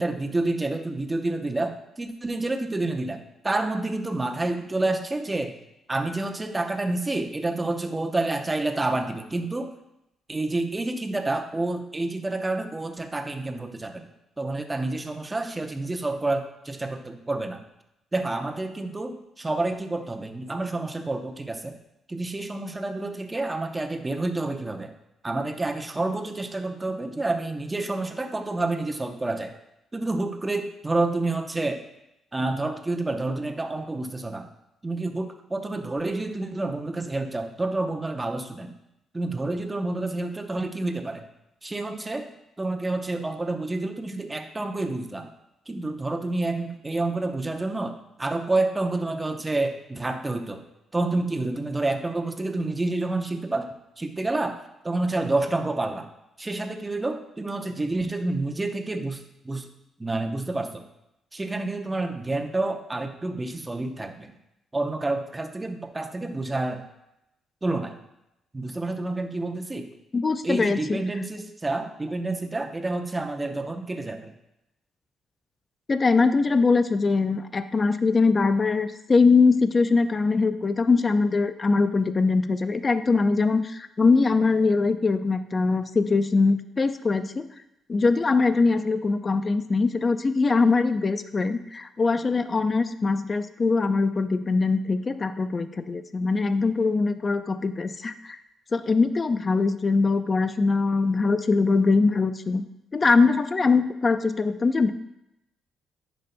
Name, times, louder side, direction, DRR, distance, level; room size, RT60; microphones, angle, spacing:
voice 1, 0.0-5.6 5.9-9.7 10.3-14.1 14.4-17.6 18.1-21.8 22.1-24.9 25.2-29.5 29.9-31.8 32.3-34.5 34.8-38.8 39.1-41.3 41.6-42.3 42.6-45.3 45.7-50.6 50.9-56.1 56.4-59.7 60.0-60.9 61.3-64.3 64.7-66.8 67.6-68.0 68.5-69.9 70.4-74.3, right 2 dB, 20° right, 5 dB, 0.8 m, -29 dB
voice 2, 70.1-71.0 75.9-87.5 87.9-98.4 98.7-102.6 102.9-104.9, left 4 dB, 35° left, 10 dB, 0.5 m, -22 dB
10.5 x 5.2 x 2.2 m, 0.85 s
cardioid pair, 90°, 0 cm